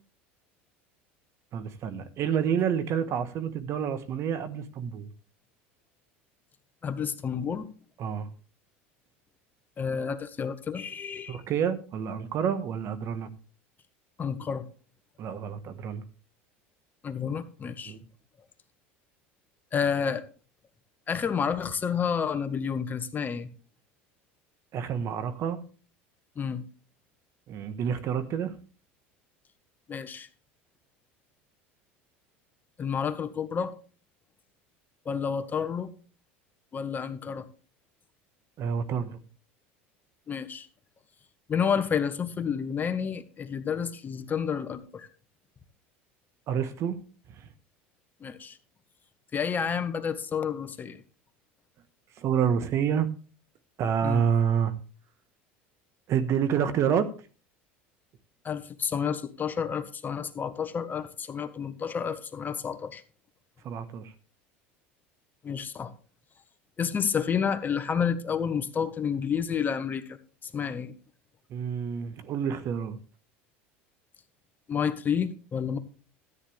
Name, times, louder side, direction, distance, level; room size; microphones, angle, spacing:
voice 1, 1.5-5.1 8.0-8.3 11.3-13.3 15.2-16.0 17.8-18.0 24.7-25.6 27.5-28.5 38.6-39.2 46.5-47.0 47.3-47.5 52.2-53.1 53.8-54.7 56.1-57.1 63.6-64.1 71.5-73.0, right 8 dB, 50° right, 1.4 m, -28 dB
voice 2, 6.8-7.7 9.8-11.4 14.2-14.6 17.0-17.9 19.7-20.2 21.1-23.5 26.3-26.6 29.9-30.3 32.8-33.7 35.0-35.9 36.7-37.5 40.3-40.7 41.5-45.1 48.2-48.6 49.3-51.0 54.0-54.2 58.4-63.0 65.4-65.9 66.8-70.2 70.4-70.9 74.7-75.8, left 7 dB, 30° left, 1.3 m, -30 dB
13.5 x 9.4 x 3.5 m
hypercardioid pair, 90°, 6 cm